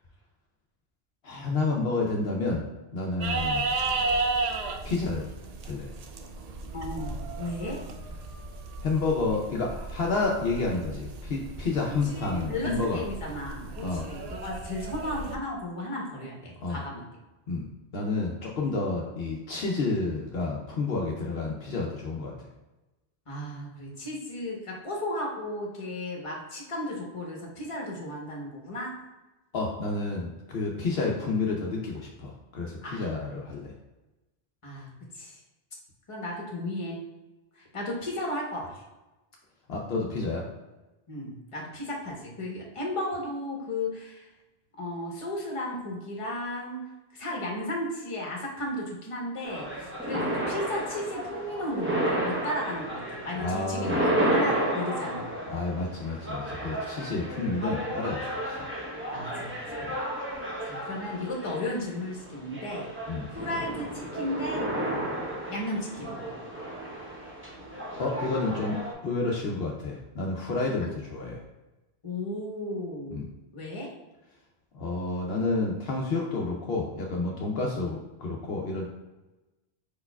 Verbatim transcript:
하나만 먹어야 된다면 나는 피자를 할래. 어, 왜? 햄버거 이거 하나 얘기하는 거지. 피, 피자 한 판 햄버거. 얘기잖아. 어. 너가 제일 선호하는 거 하나 고르고 하나 버려야 돼. 어. 과감하게. 음, 나는 조금 더 이 치즈가 풍부하게 들어간 피자가 더 좋은 것 같아. 아, 그래. 치즈가 고소하고 이렇게 막 식감도 좋고 그래서 피자를 더 좋아한다는 거구나. 어, 나는 그 피자의 풍미를 더 느끼고 싶어. 그래서 피자를 할래. 아, 그치. 그건 나도 동의해. 나도 피자로 할 것 같아. 아, 너도 피자야? 응, 나도 피자파지. 그 햄버거도 그 어, 소스랑 고기랑 살 양상치의 아삭함도 좋긴 한데 그래도 그 피자 치즈의 풍미는 못 따라가는 것 같아. 아니, 솔직히 하나를 고르잖아. 아, 맞지, 맞지, 맞지. 그 치즈의 풍미는 따라가지. 그러면 이것도 어려운 질문일 수도 있는데 음. 프라이드 치킨 대 양념치킨. 어, 이거는 좀 의외로 쉬운 것 같아. 나는 후라이드를 더 좋아해. 오, 음. 왜? 어, 나는 탕수육도 그렇고 약간 뭐 돈가스도 그렇고 이런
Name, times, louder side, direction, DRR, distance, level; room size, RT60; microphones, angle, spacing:
voice 1, 1.2-2.6 2.9-3.7 4.8-5.3 5.6-5.9 8.8-13.0 13.8-14.1 16.6-16.8 17.5-17.7 17.9-22.3 29.5-33.7 39.7-40.5 53.4-54.1 55.5-58.7 63.1-63.2 68.0-71.4 73.1-73.2 74.7-78.9, left 3 dB, 70° left, -1 dB, 0.8 m, -30 dB
sound 1, 3.2-15.4, right 3 dB, 55° right, 0.4 m, -34 dB
voice 2, 6.7-7.9 12.0-17.1 23.3-29.0 32.8-33.3 34.6-35.4 36.1-37.0 37.5-38.8 41.1-44.3 44.8-53.9 54.2-55.3 59.1-59.6 60.6-64.7 65.5-66.2 72.0-73.2 73.5-74.0, left 1 dB, 30° left, -2 dB, 1.0 m, -34 dB
sound 2, 49.4-68.9, right 1 dB, 15° right, 0.8 m, -32 dB
4.9 x 4.4 x 2.3 m, 1.1 s
omnidirectional pair, 1.1 m